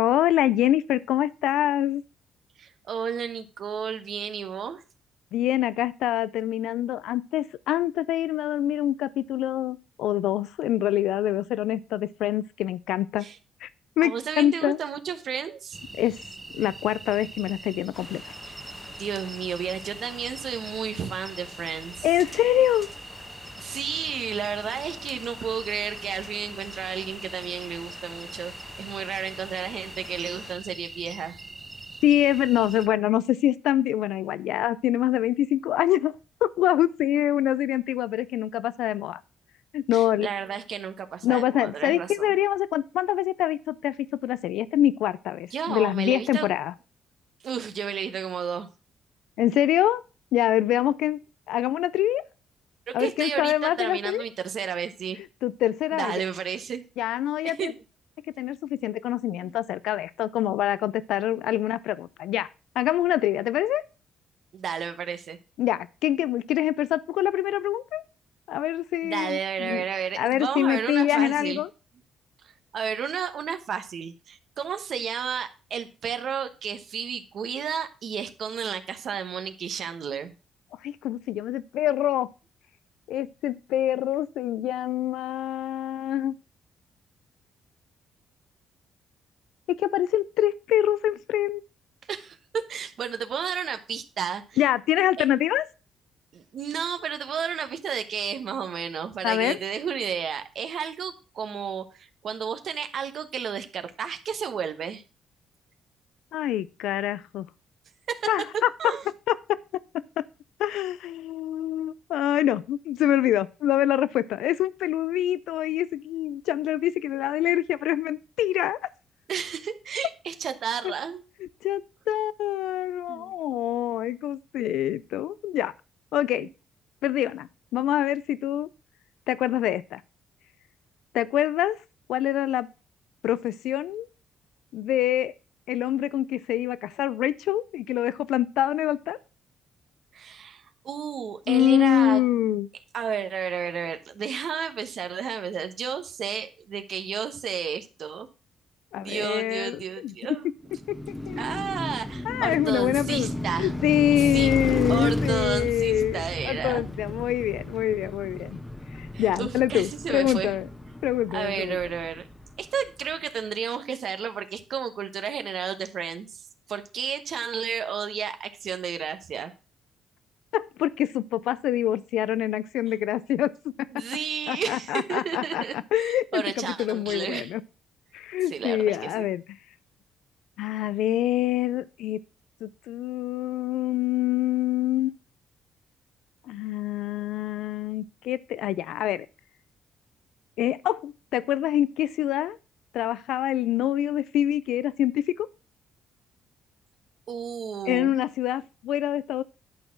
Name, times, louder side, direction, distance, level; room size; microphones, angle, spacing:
voice 1, 0.0-2.0 5.3-13.3 13.6-13.7 14.0-14.8 16.0-16.2 16.5-18.2 22.0-22.9 32.0-36.1 36.4-39.2 39.7-40.3 41.2-43.9 44.2-46.7 49.4-50.0 50.3-51.2 51.5-52.2 52.9-54.2 55.4-56.2 57.0-57.7 58.4-62.5 62.8-63.8 65.6-68.0 68.5-69.8 70.2-71.7 80.8-82.3 83.1-86.3 89.8-91.6 94.6-95.6 99.2-99.6 106.3-107.5 108.3-108.7 109.3-109.6 110.6-118.8 120.8-120.9 121.6-125.7 126.1-126.5 127.0-128.7 129.3-130.0 131.1-131.8 132.1-132.7 133.2-134.1 134.7-135.3 135.7-139.2 141.5-142.7 148.9-150.1 150.9-151.0 151.3-151.6 152.2-153.3 153.6-158.6 158.9-160.7 161.0-161.8 170.5-173.5 174.5-177.6 178.1-179.4 180.6-182.2 182.6-185.1 186.5-189.3 190.6-192.6 192.9-195.5 197.9-199.4, left 12 dB, 85° left, 0.4 m, -25 dB
voice 2, 2.6-4.8 13.2-13.4 14.0-15.8 19.0-22.1 23.6-28.5 28.8-31.5 39.9-42.3 45.5-46.5 47.4-48.7 52.9-55.2 55.9-56.8 57.6-57.7 59.4-59.6 64.5-65.4 69.0-71.6 72.7-80.3 92.1-94.6 95.2-95.3 96.3-105.0 108.1-108.2 108.8-109.0 119.3-121.2 123.1-123.3 140.1-142.2 142.9-148.3 149.0-150.5 151.4-153.7 154.2-154.5 154.9-156.8 159.1-160.5 161.3-162.3 162.6-166.4 166.7-169.5 173.9-177.5 178.5-179.3 197.3-198.1, right 7 dB, 60° right, 1.1 m, -32 dB
sound 1, 15.7-32.9, right 2 dB, 20° right, 0.8 m, -43 dB
sound 2, 17.9-30.6, left 4 dB, 40° left, 1.1 m, -47 dB
Car passing by, 150.6-162.9, left 1 dB, 10° left, 1.0 m, -33 dB
11.0 x 4.4 x 5.7 m
cardioid pair, 90°, 0 cm